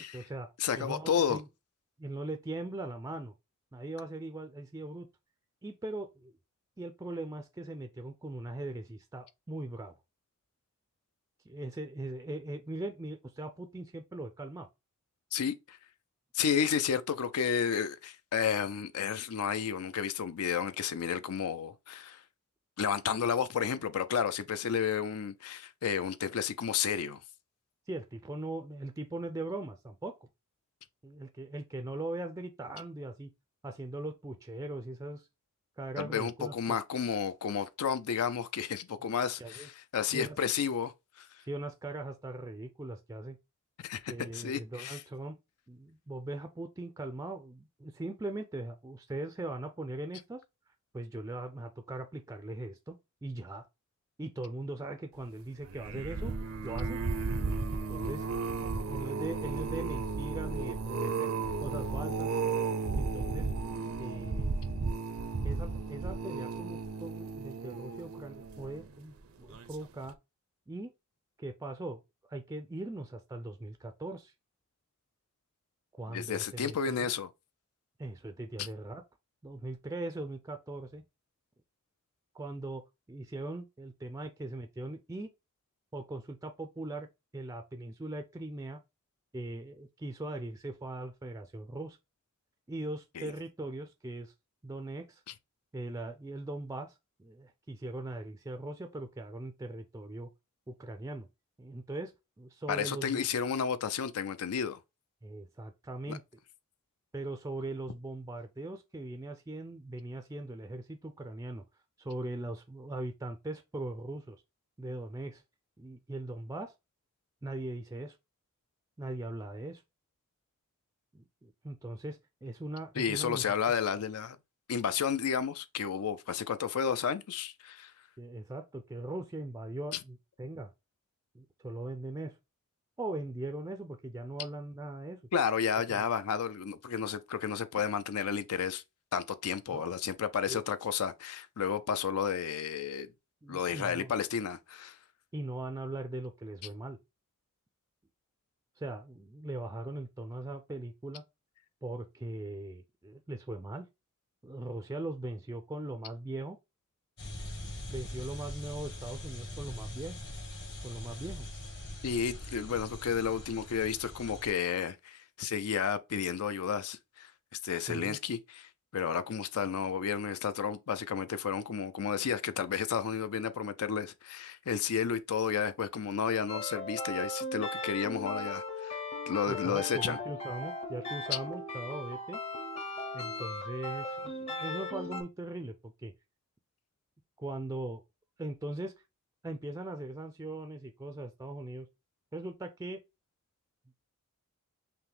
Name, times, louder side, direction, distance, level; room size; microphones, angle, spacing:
voice 1, 0.0-0.5 0.8-1.5 2.0-3.3 3.7-5.1 5.6-6.4 6.8-10.0 11.5-14.7 27.9-30.2 31.0-33.3 33.6-35.3 35.8-36.8 39.4-39.7 40.1-40.4 41.4-43.4 44.1-45.4 45.7-50.4 50.9-53.0 53.2-53.7 54.2-56.3 56.6-57.0 57.7-58.3 58.6-62.3 63.0-63.5 64.0-64.9 65.4-70.2 70.7-70.9 71.4-72.0 72.3-74.3 76.0-77.1 78.0-79.0 79.4-81.0 82.3-82.8 83.1-85.3 85.9-87.1 87.3-88.8 89.3-92.0 92.7-94.3 94.6-95.2 95.7-100.3 100.7-101.3 101.6-103.3 105.2-106.2 107.1-111.6 112.0-114.4 114.8-115.4 115.8-116.7 117.4-118.2 119.0-119.8 121.1-123.5 128.2-130.7 131.3-132.4 133.0-135.2 135.9-136.1 137.8-137.9 139.7-139.9 140.5-140.6 143.4-144.1 145.3-147.0 148.8-151.2 151.8-153.9 154.4-156.6 157.9-160.2 160.8-161.5 167.9-168.2 179.5-182.4 183.1-186.1 187.4-188.0 188.4-188.9 189.4-191.9 192.3-193.0, right 2 dB, 15° right, 0.3 m, -40 dB
voice 2, 0.6-1.4 15.3-15.8 16.3-22.2 22.8-27.2 36.0-40.9 41.2-41.3 43.8-45.0 76.1-77.3 78.6-78.7 93.2-93.3 102.7-104.8 106.1-106.2 123.0-124.4 124.7-127.9 135.3-138.8 139.1-143.1 143.5-145.0 162.0-179.0 179.3-180.2, left 7 dB, 85° left, 0.5 m, -32 dB
sound 1, 55.6-69.0 69.5-69.8 70.1-70.2, right 4 dB, 70° right, 0.5 m, -34 dB
sound 2, 157.2-164.5, left 1 dB, 50° left, 1.4 m, -42 dB
sound 3, 176.5-185.2, left 2 dB, 25° left, 0.7 m, -38 dB
5.7 x 2.1 x 3.3 m
head